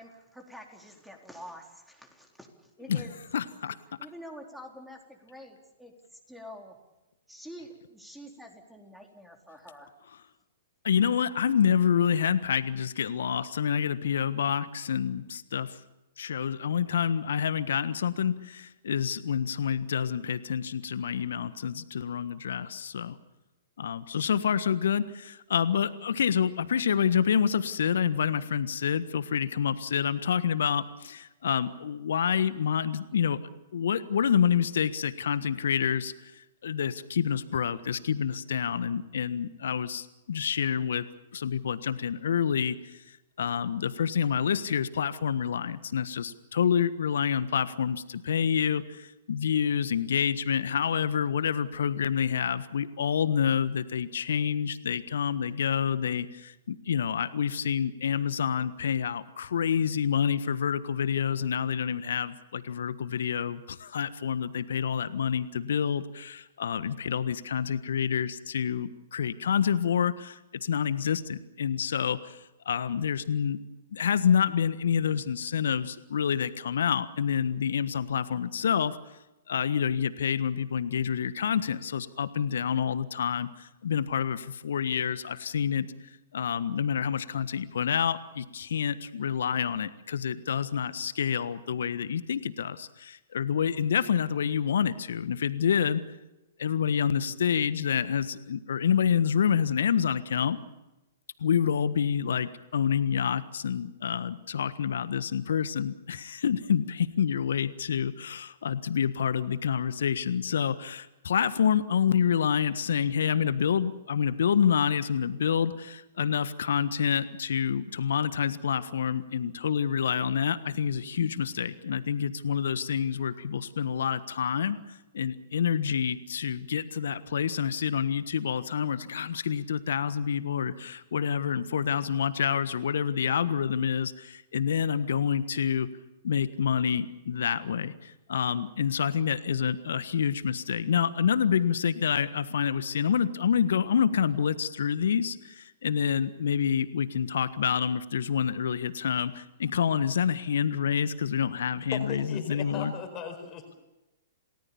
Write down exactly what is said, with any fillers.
her packages get lost. It is, even though it's all domestic rates, it's still, she she says it's a nightmare for her. You know what? I've never really had packages get lost. I mean, I get a P O box and stuff shows. The only time I haven't gotten something is when somebody doesn't pay attention to my email and sends it to the wrong address. So, um, so, so far, so good. Uh, but, okay, so I appreciate everybody jumping in. What's up, Sid? I invited my friend Sid. Feel free to come up, Sid. I'm talking about um, why, my, you know, what what are the money mistakes that content creators that's keeping us broke, that's keeping us down. And, and I was just sharing with some people that jumped in early. Um, the first thing on my list here is platform reliance. And that's just totally relying on platforms to pay you, views, engagement, however, whatever program they have. We all know that they change, they come, they go, they, you know, I, we've seen Amazon pay out crazy money for vertical videos, and now they don't even have like a vertical video platform that they paid all that money to build. Uh, and paid all these content creators to create content for. It's non-existent. And so um, there's n- has not been any of those incentives really that come out. And then the Amazon platform itself, uh, you know, you get paid when people engage with your content. So it's up and down all the time. I've been a part of it for four years. I've seen it. Um, no matter how much content you put out, you can't rely on it because it does not scale the way that you think it does, or the way, and definitely not the way you want it to. And if it did, everybody on this stage that has, or anybody in this room that has an Amazon account, we would all be like owning yachts and uh, talking about this in person and paying your way to uh, to be a part of the conversation. So platform only reliance, saying, hey, I'm going to build, I'm going to build an audience, I'm going to build enough content to to monetize the platform and totally rely on that, I think is a huge mistake. And I think it's one of those things where people spend a lot of time and energy to get to that place. And I see it on YouTube all the time where it's like, oh, I'm just going to get to a thousand people or whatever, and four thousand watch hours or whatever the algorithm is. And then I'm going to make money that way. Um, and so I think that is a, a huge mistake. Now, another big mistake that I, I find that we see, and I'm going to, I'm going to go, I'm going to kind of blitz through these, and then maybe we can talk about them if there's one that really hits home. And Colin, is that a hand raise? Because we don't have hand raises yeah, anymore.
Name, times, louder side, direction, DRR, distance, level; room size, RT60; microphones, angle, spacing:
voice 1, 0.0-3.2 3.5-3.7 4.0-6.8 7.3-9.9, equal, ahead, 3 dB, 4.0 m, -47 dB
voice 2, 3.3-3.8 10.8-15.8 16.2-23.1 23.8-33.4 33.7-36.3 36.6-41.1 41.3-42.8 43.4-72.4 72.6-73.6 73.9-79.0 79.5-85.9 86.3-96.0 96.6-100.6 101.4-124.8 125.1-135.9 136.2-152.9, left 8 dB, 65° left, 14 dB, 1.4 m, -28 dB
voice 3, 151.9-153.8, left 7 dB, 30° left, 4 dB, 4.6 m, -38 dB
28.5 x 19.0 x 7.2 m, 0.99 s
figure-of-eight pair, 115°, 0 cm